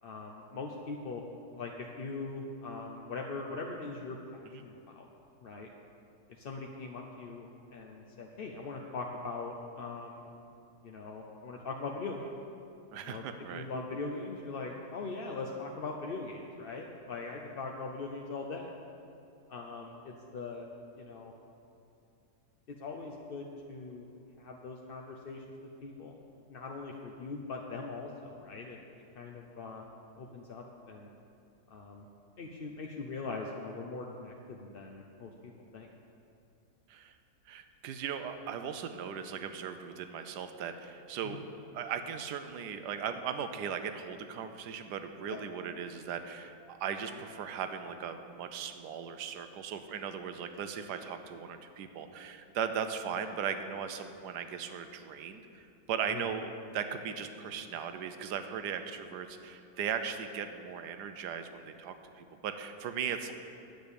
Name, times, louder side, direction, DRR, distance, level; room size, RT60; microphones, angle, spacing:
voice 1, 0.0-1.2 1.5-5.1 5.4-5.7 6.3-10.3 10.8-12.3 13.1-13.2 13.5-18.7 19.5-20.7 21.0-21.3 22.7-24.1 24.4-26.2 26.5-28.8 29.2-29.9 30.2-31.1 31.7-32.1 32.4-35.9 41.2-41.4 45.3-45.4 56.1-56.3, left 3 dB, 50° left, 0 dB, 0.7 m, -41 dB
voice 2, 12.9-13.7 36.9-37.2 37.5-41.5 41.7-63.3, right 7 dB, 85° right, 8 dB, 1.3 m, -38 dB
9.8 x 8.3 x 6.9 m, 2.6 s
omnidirectional pair, 1.7 m